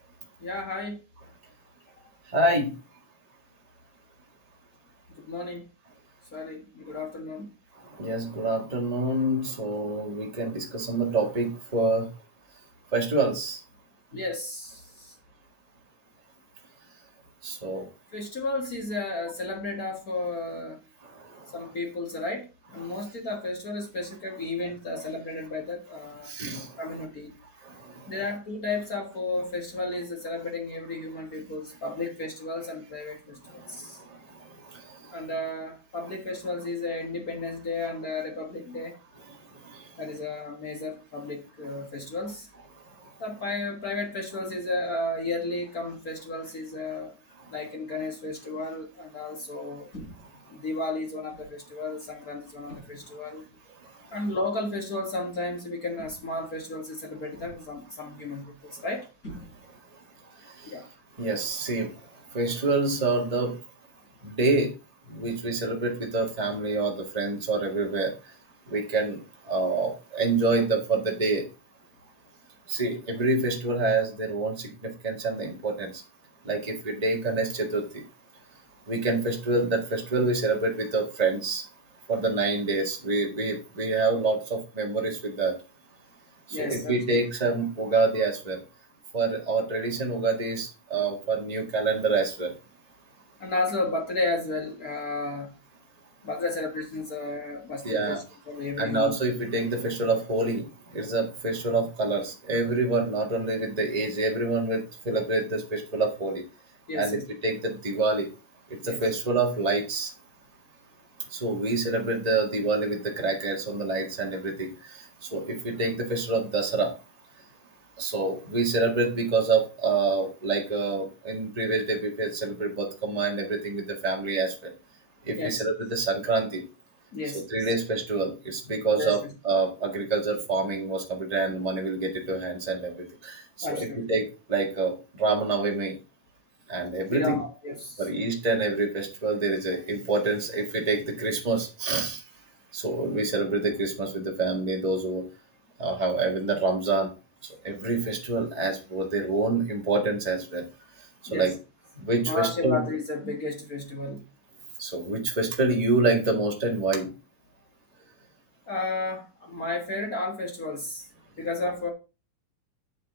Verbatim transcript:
Yeah, hi. Hi, Good morning. Sorry, good afternoon. yes, good afternoon. So we can discuss on the topic for festivals. Yes, So festivals is a celebrate of uh, some peoples, right? And mostly the festival is specific event uh, celebrated by the uh, community. There are two types of uh, festival is celebrating every human people's public festivals and private festivals. And uh, public festivals is uh, Independence Day and uh, Republic Day. That is a major public uh, festivals. The pri- private festivals is a uh, yearly come festivals is uh, like in Ganesh festival and also Diwali is one of the festivals, Sankranti is one of the festival, and local festivals sometimes we can uh, small festivals is celebrated by some some human peoples, right? Yeah. yes, see, festivals are the day which we celebrate with our family or the friends or everywhere. We can uh, enjoy the for the day. See, every festival has their own significance and importance. Like if we take Ganesh Chaturthi, we can festival that festival we celebrate with our friends for the nine days. We we, we have lots of memories with that. So Yes, if we take absolutely. some Ugadi as well, for our tradition Ugadi is uh, for new calendar as well. And also birthday as well. Uh, birthday celebrations, uh, birthday Yeah, festival for every and human. also if we take the festival of Holi, it's a festival of colors. Everyone, not only with the age, everyone will celebrate this festival of Holi. Yes, And if yes, we take the Diwali, it's a yes. festival of lights. So we celebrate the Diwali with the crackers on the lights and everything. So if we take the festival of Dasara, so we celebrate because of uh, like uh, in previous day we will celebrate Batkama and everything with the family as well. If we Yes, celebrate the Sankranti, so yes, three yes. days festival, it's because Yes, of yes. uh, agriculture farming was completed and money will get into hands and everything. So if we Absolutely. take like uh, Ramanavami and Sri everything Rama, for yes. each and every festival there is a importance. If we take the Christmas, so we celebrate the Christmas with the family, those who uh, have even the Ramzan. So every festival has both their own importance as well. So like Yes. which festival? Mahashivratri is the biggest festival. So which festival you like the most and why? Uh, my favorite all festivals because of uh,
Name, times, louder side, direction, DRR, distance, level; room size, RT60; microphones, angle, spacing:
voice 1, 0.4-1.0 5.2-5.6 6.3-7.5 14.1-15.1 18.1-20.8 21.5-22.5 22.7-26.3 26.8-27.3 28.1-34.0 35.1-38.9 40.0-42.5 43.2-47.1 47.5-49.9 50.5-53.4 54.1-59.1 60.6-60.8 86.5-87.0 93.4-95.5 96.2-99.1 106.9-107.2 108.8-109.0 125.3-125.6 127.1-127.7 129.0-129.3 133.6-134.0 137.1-138.1 151.3-151.5 152.2-154.2 158.7-161.0 161.4-161.9, left 2 dB, 55° left, 0 dB, 0.9 m, -33 dB
voice 2, 2.3-2.7 7.9-12.1 12.9-13.6 17.4-17.9 21.0-21.7 22.8-22.9 26.2-26.8 27.6-28.1 33.5-34.4 34.6-35.1 39.3-39.9 43.0-43.1 60.4-60.7 61.2-62.0 62.3-63.6 64.2-64.7 65.1-68.1 68.7-69.2 69.4-71.4 72.7-76.0 76.4-78.0 78.9-81.6 82.1-85.6 86.5-88.6 89.1-92.5 97.8-98.2 98.8-106.4 106.9-108.3 108.7-110.1 111.3-116.9 118.0-124.7 125.2-126.6 127.5-135.9 136.7-137.4 138.0-142.2 142.7-145.3 145.8-147.1 147.6-150.6 151.3-151.5 152.0-152.8 154.8-157.1, right 3 dB, 25° right, 1 dB, 0.9 m, -27 dB
sound 1, 49.9-50.4 51.3-51.6 52.7-53.2 54.3-54.5 56.0-56.5 57.3-57.8 59.2-59.9, right 1 dB, 25° left, 4.9 m, -45 dB
7.9 x 7.5 x 3.6 m, 0.30 s
omnidirectional pair, 3.8 m